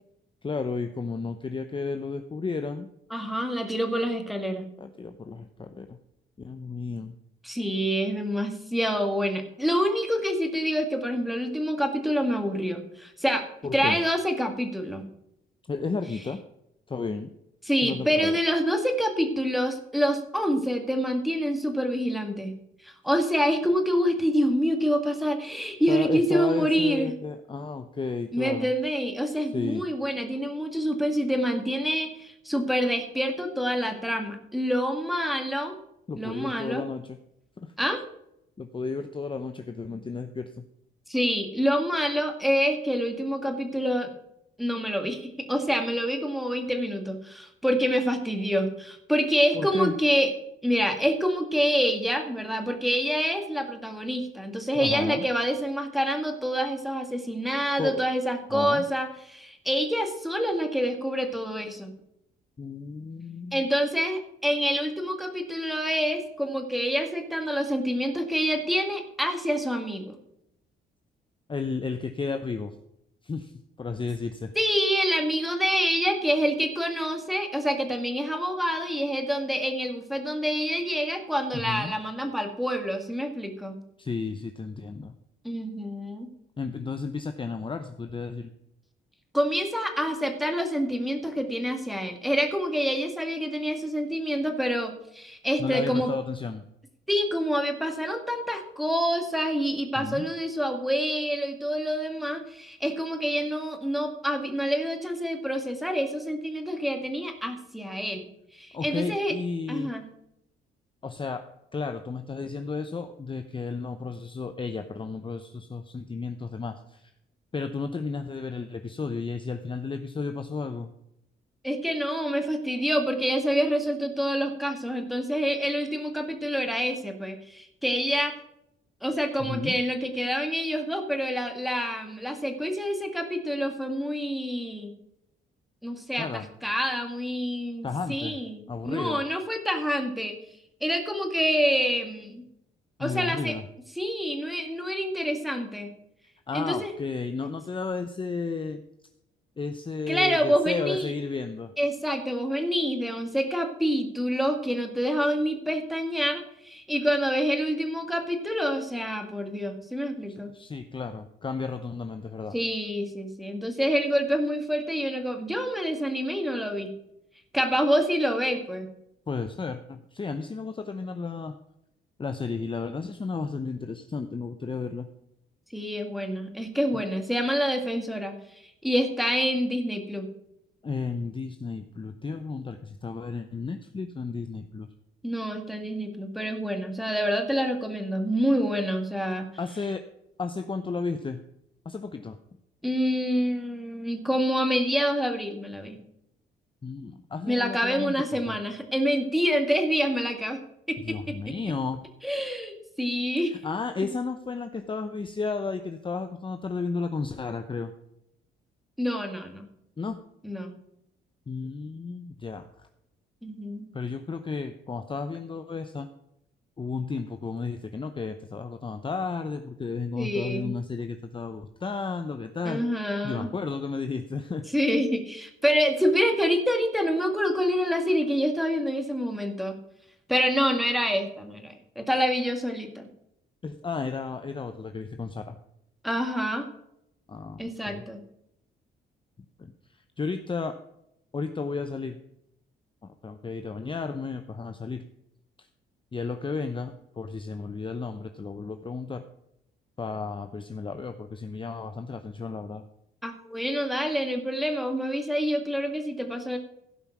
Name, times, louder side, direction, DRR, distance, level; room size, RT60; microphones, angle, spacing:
voice 1, 0.4-2.9 4.8-6.0 6.4-7.1 13.6-14.0 15.7-16.4 16.9-17.3 17.8-18.4 25.9-28.7 29.5-29.8 36.1-37.2 37.6-37.7 38.6-40.6 49.5-49.9 54.7-55.3 57.8-58.0 58.5-58.9 62.6-63.7 71.5-72.7 73.2-73.5 73.8-74.5 81.5-82.0 84.0-85.1 86.6-88.5 95.6-96.6 100.0-100.2 108.7-109.9 111.0-111.4 111.7-117.1 117.5-120.9 129.4-129.8 136.2-136.5 137.8-138.4 138.7-139.2 143.0-143.6 146.5-148.8 149.6-151.7 160.5-162.6 169.3-171.6 172.2-175.1 176.9-177.0 180.8-184.9 189.6-190.0 190.4-191.4 191.8-192.4 196.8-198.6 201.0-202.0 203.5-207.9 210.0-210.2 211.5-212.9 213.9-216.1 216.8-222.8 223.2-224.6 233.6-235.6 237.3-238.0 239.6-239.7 240.2-240.8 241.3-242.2 243.0-245.0 246.1-249.2 250.0-252.8, left 4 dB, 25° left, 8 dB, 0.7 m, -33 dB
voice 2, 3.1-4.7 7.4-13.4 13.7-15.1 17.6-22.5 22.8-27.1 28.3-35.8 36.2-36.8 37.8-38.0 41.1-44.1 44.6-50.3 50.6-61.9 63.5-70.2 74.6-83.7 85.4-86.3 89.3-96.1 97.1-108.2 108.5-109.3 109.7-110.1 121.6-128.3 129.0-134.9 135.8-140.3 140.8-142.4 143.0-143.5 144.0-145.9 146.5-146.9 150.1-151.1 151.8-160.5 162.5-166.9 167.5-168.9 175.7-178.3 178.8-180.3 185.2-189.5 192.8-196.0 197.5-200.6 200.9-201.0 202.2-203.6 209.0-209.7 210.4-210.8 213.4-213.9 220.2-220.7 222.6-223.5 224.7-229.7 230.3-233.1 236.0-236.7 237.6-238.2 253.2-256.6, equal, ahead, 4 dB, 2.2 m, -27 dB
16.5 x 5.5 x 6.1 m, 0.80 s
cardioid pair, 90°, 20 cm